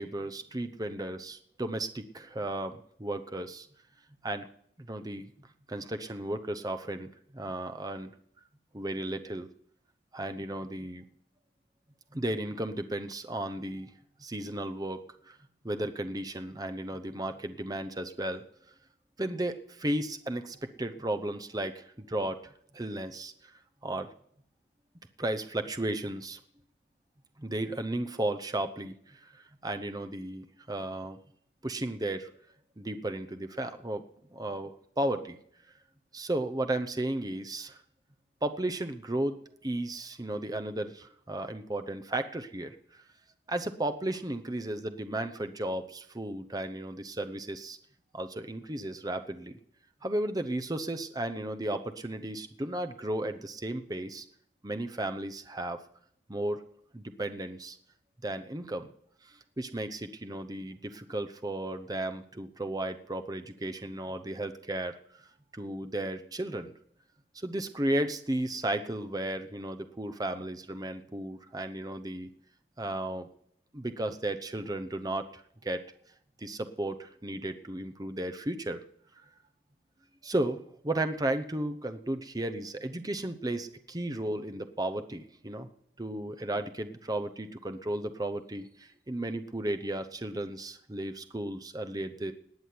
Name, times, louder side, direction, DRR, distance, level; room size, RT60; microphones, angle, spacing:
voice 1, 0.0-3.7 4.2-4.5 4.8-5.3 5.7-8.1 8.7-9.5 10.1-11.0 12.1-13.9 14.2-15.0 15.3-15.4 15.6-18.4 19.2-23.3 23.8-24.1 25.2-26.4 27.4-31.2 31.6-32.3 32.8-34.0 34.3-35.4 36.1-37.8 38.4-39.4 39.6-42.8 43.5-47.8 48.1-49.5 50.0-54.3 54.6-55.8 56.3-56.6 56.9-57.8 58.2-58.9 59.6-64.9 65.5-66.7 67.4-72.3 72.8-73.3 73.7-75.8 76.4-78.8 80.2-80.6 80.8-85.7 86.0-92.3, right 1 dB, 20° right, 8 dB, 0.8 m, -34 dB
18.5 x 6.3 x 9.5 m, 0.65 s
head